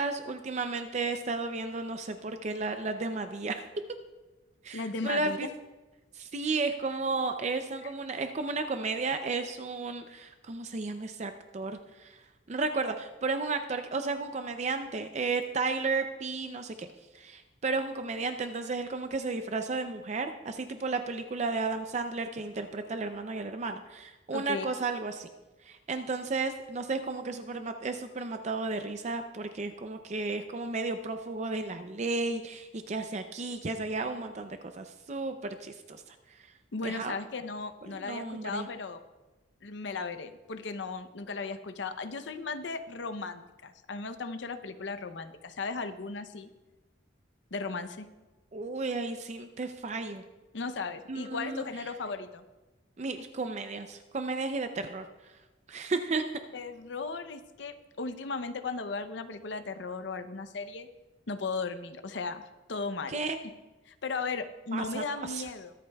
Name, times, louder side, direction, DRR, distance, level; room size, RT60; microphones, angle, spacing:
voice 1, 0.0-3.7 4.6-5.5 6.1-12.2 12.5-16.9 17.1-25.3 25.6-36.5 36.8-37.2 37.9-38.7 48.5-50.2 51.1-51.6 53.0-55.4 55.7-56.3 63.1-63.4 64.7-65.4, right 3 dB, 40° right, 7 dB, 0.5 m, -33 dB
voice 2, 4.7-5.4 24.3-24.7 36.7-39.0 39.6-46.5 47.5-48.1 50.5-52.4 56.5-60.9 61.3-62.4 62.7-63.2 63.9-65.7, left 4 dB, 70° left, 10 dB, 0.6 m, -36 dB
23.0 x 8.5 x 2.3 m, 1.1 s
head